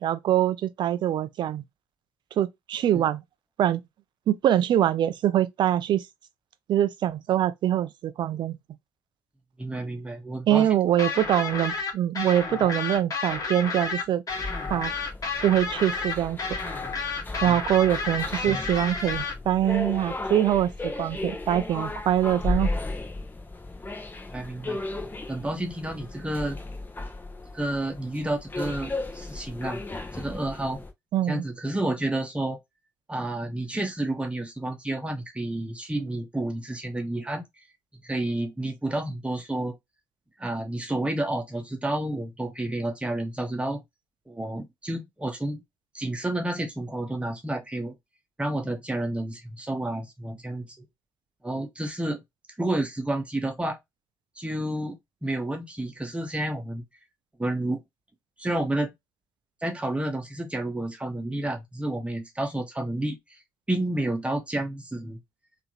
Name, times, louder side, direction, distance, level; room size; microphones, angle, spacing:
voice 1, 0.0-1.6 2.4-3.2 3.6-3.8 4.3-6.0 6.7-8.6 10.5-14.2 14.7-14.9 15.4-16.4 17.4-22.7 31.1-31.4, right 11 dB, 50° right, 0.5 m, -24 dB
voice 2, 9.6-10.7 17.4-17.6 24.3-24.8 25.3-26.6 27.5-29.8 30.1-30.8 31.3-32.6 33.1-37.4 38.0-39.7 40.4-43.8 44.3-45.6 45.9-47.9 48.4-50.9 51.4-52.2 52.6-53.8 54.4-54.9 55.2-56.8 57.4-57.8 58.4-58.9 59.6-63.2 63.7-65.2, right 1 dB, 10° right, 1.3 m, -30 dB
sound 1, 11.0-19.3, left 4 dB, 35° left, 1.5 m, -31 dB
sound 2, 14.3-30.9, left 2 dB, 20° left, 1.0 m, -35 dB
3.6 x 2.8 x 3.0 m
figure-of-eight pair, 45°, 10 cm